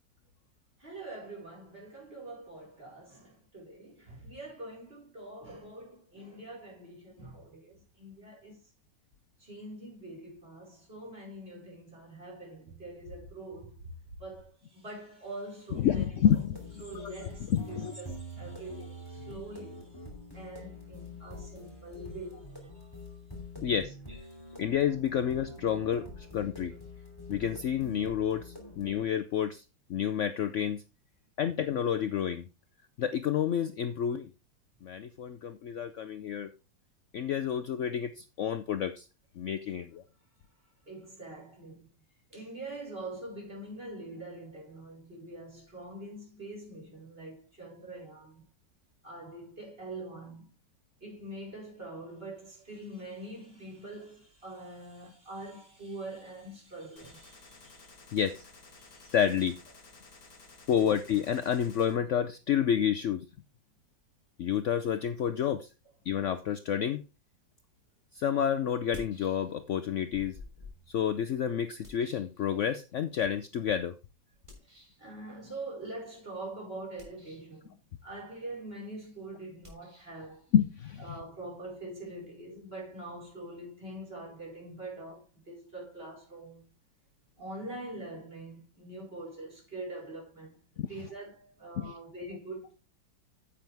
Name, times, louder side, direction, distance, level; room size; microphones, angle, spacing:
voice 1, 0.8-8.7 9.4-16.4 16.8-19.9 20.3-22.8 24.1-24.2 24.5-24.6 40.9-41.9 42.3-48.4 49.0-50.5 51.0-57.9 58.8-59.2 75.0-80.4 81.0-86.6 87.4-90.6 90.9-92.7, right 2 dB, 30° right, 5.0 m, -44 dB
voice 2, 15.8-17.1 17.5-17.9 23.6-24.0 24.6-26.7 27.3-29.6 29.9-30.8 31.4-32.5 33.0-34.3 34.8-36.5 37.1-39.1 39.4-40.0 58.1-58.4 59.1-59.6 60.7-63.3 64.4-65.7 66.1-67.0 68.1-70.4 70.9-73.9 80.5-81.1 90.8-90.9 91.8-91.9, left 9 dB, 75° left, 0.7 m, -29 dB
sound 1, 16.2-29.0, left 1 dB, 10° left, 2.7 m, -46 dB
Gunshot gunfire, 57.0-62.0, left 3 dB, 55° left, 2.3 m, -54 dB
sound 2, 67.8-67.9 68.7-69.8 70.1-73.0 74.5-75.1 76.8-77.6 79.6-82.2, left 2 dB, 15° right, 3.5 m, -52 dB
9.9 x 7.8 x 3.5 m
omnidirectional pair, 2.0 m